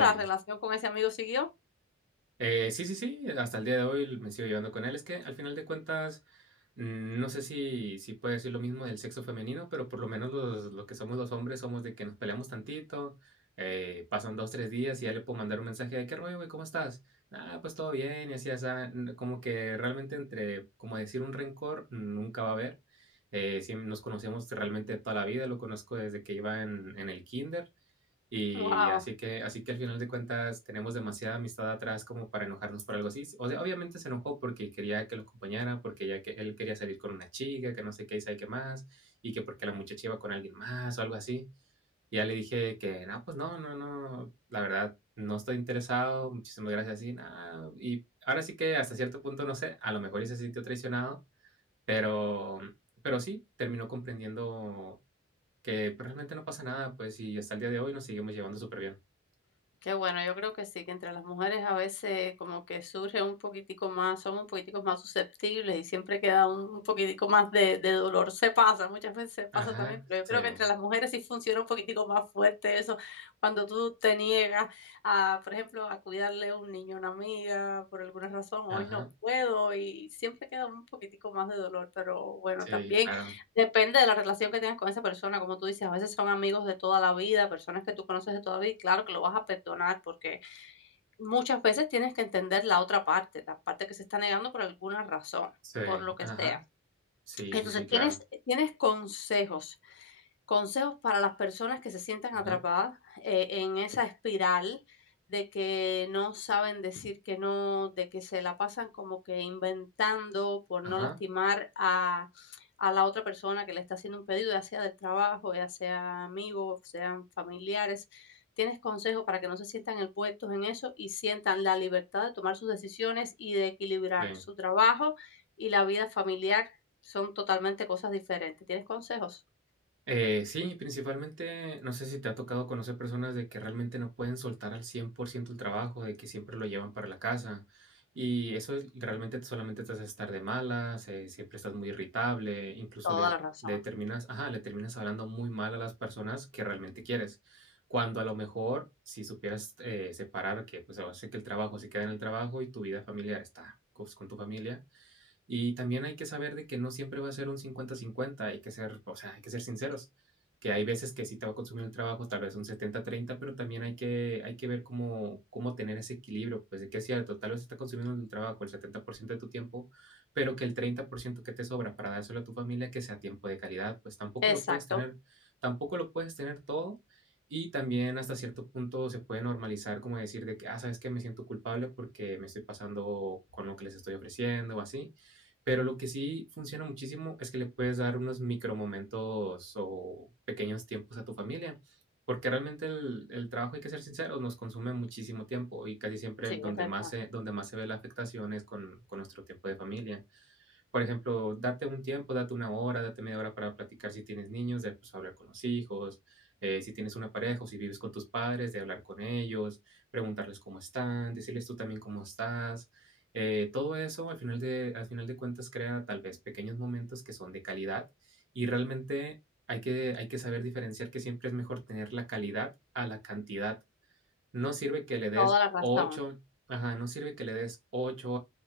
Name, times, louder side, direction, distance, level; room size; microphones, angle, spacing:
voice 1, 0.0-1.5 28.5-29.0 59.8-80.8 81.2-90.0 90.2-90.7 91.2-93.3 93.7-95.5 95.9-96.6 97.5-98.1 98.5-100.1 100.5-104.8 105.3-112.5 112.8-118.3 118.6-124.3 124.6-125.3 125.6-126.7 127.1-129.4 143.0-143.8 174.4-175.0 196.5-197.1 225.4-226.2, left 5 dB, 55° left, 0.4 m, -30 dB
voice 2, 2.4-6.5 6.8-17.0 17.3-22.7 23.3-27.6 28.3-41.5 42.1-51.2 51.9-52.7 53.0-55.0 55.6-58.9 69.5-70.0 70.3-70.6 78.7-79.1 82.7-83.3 95.6-96.6 97.3-98.1 102.4-102.6 110.8-111.2 124.2-124.4 130.1-143.3 143.6-160.0 160.6-175.1 175.6-177.0 177.5-191.8 192.3-206.1 206.6-212.8 213.3-218.0 218.5-219.3 219.7-223.8 224.5-225.5 225.8-226.4 226.7-228.4, right 2 dB, 65° right, 0.8 m, -36 dB
2.3 x 2.2 x 2.8 m
head